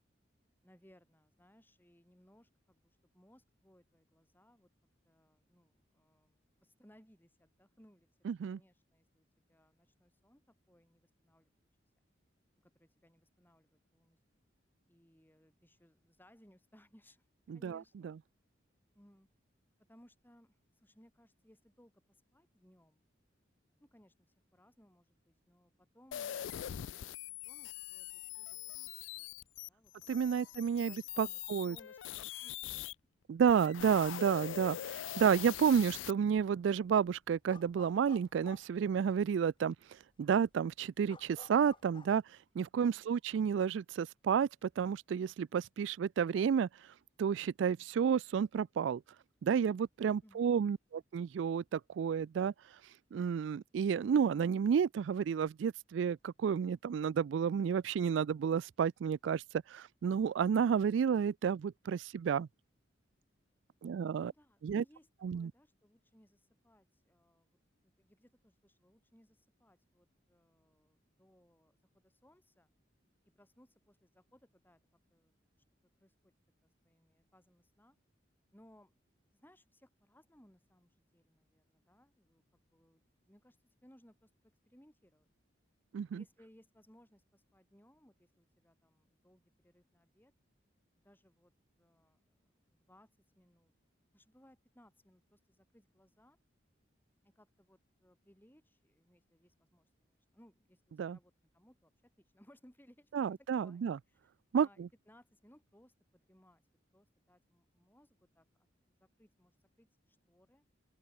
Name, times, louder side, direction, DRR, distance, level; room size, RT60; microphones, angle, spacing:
voice 1, 0.6-4.7 5.0-8.1 8.5-11.5 12.6-14.2 14.9-17.3 17.5-18.1 18.9-19.3 19.9-23.0 23.8-27.1 27.4-31.4 31.7-32.9 42.9-43.2 50.2-50.7 64.2-65.1 65.3-67.6 67.8-72.7 73.3-74.8 75.1-75.3 76.0-76.3 76.6-78.0 78.5-78.9 79.3-85.3 86.1-90.3 91.0-93.1 93.4-93.7 94.1-96.4 97.2-101.9 102.2-104.2 104.5-106.6 106.9-110.6, equal, 10° left, 7.5 m, -65 dB
voice 2, 8.3-8.6 17.5-17.8 30.1-31.8 33.3-42.2 42.6-46.7 47.2-49.0 49.4-50.8 51.1-52.5 53.1-59.4 59.7-62.5 63.8-64.3 64.6-64.8 65.2-65.5 85.9-86.2 101.0-101.2 103.1-104.0 104.5-104.9, right 7 dB, 70° right, 0.3 m, -31 dB
sound 1, 26.1-32.9 33.4-36.1, left 11 dB, 80° left, 0.4 m, -43 dB
sound 2, 36.3-39.5 40.0-40.1 40.3-42.2, left 3 dB, 25° left, 2.3 m, -56 dB
open air
head